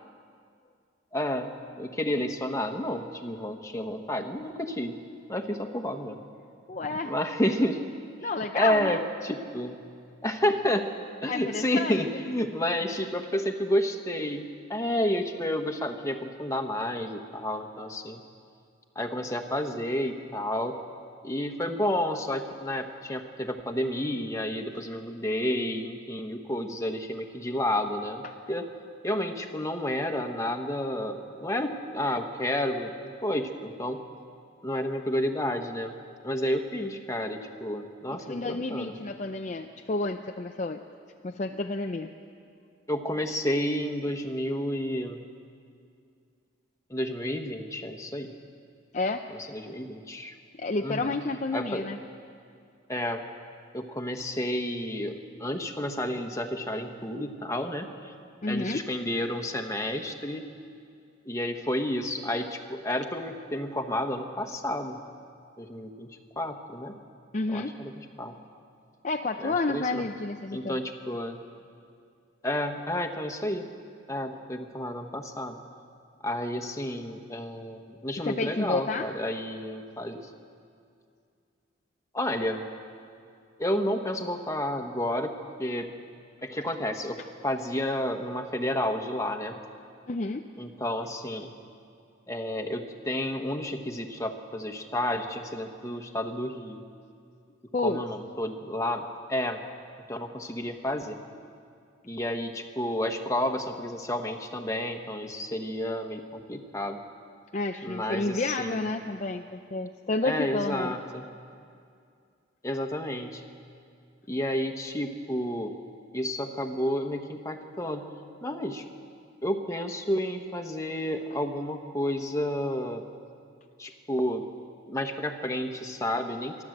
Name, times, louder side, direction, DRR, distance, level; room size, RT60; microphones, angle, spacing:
voice 1, 1.1-5.0 5.3-6.2 7.0-7.8 8.5-9.8 10.2-10.9 11.2-18.2 18.9-20.8 21.2-28.7 29.0-34.0 34.6-39.0 42.9-45.2 46.9-48.3 49.5-50.3 50.8-51.2 51.5-51.9 52.9-53.3 53.7-58.1 58.5-60.5 61.3-65.0 65.6-66.9 67.5-68.3 69.4-70.0 70.5-71.4 72.4-73.7 74.1-75.6 76.2-80.3 82.1-82.6 83.6-85.9 86.4-89.5 90.6-91.5 92.3-96.8 97.8-99.0 99.3-99.6 100.0-101.2 102.0-107.0 107.8-108.8 110.2-111.2 112.6-113.4 114.3-115.7 116.1-118.1 118.4-118.8 119.4-123.1 123.8-124.4 124.9-126.6, left 1 dB, 15° left, 5 dB, 1.2 m, -31 dB
voice 2, 6.7-7.1 8.2-9.0 11.3-12.0 28.2-28.4 38.3-40.8 41.2-42.1 48.9-49.2 50.6-52.0 58.4-58.8 67.3-67.7 69.0-70.8 78.2-79.1 90.1-90.4 97.7-98.0 107.5-110.9, left 3 dB, 35° left, 4 dB, 0.5 m, -30 dB
27.5 x 12.0 x 7.9 m, 2.4 s
head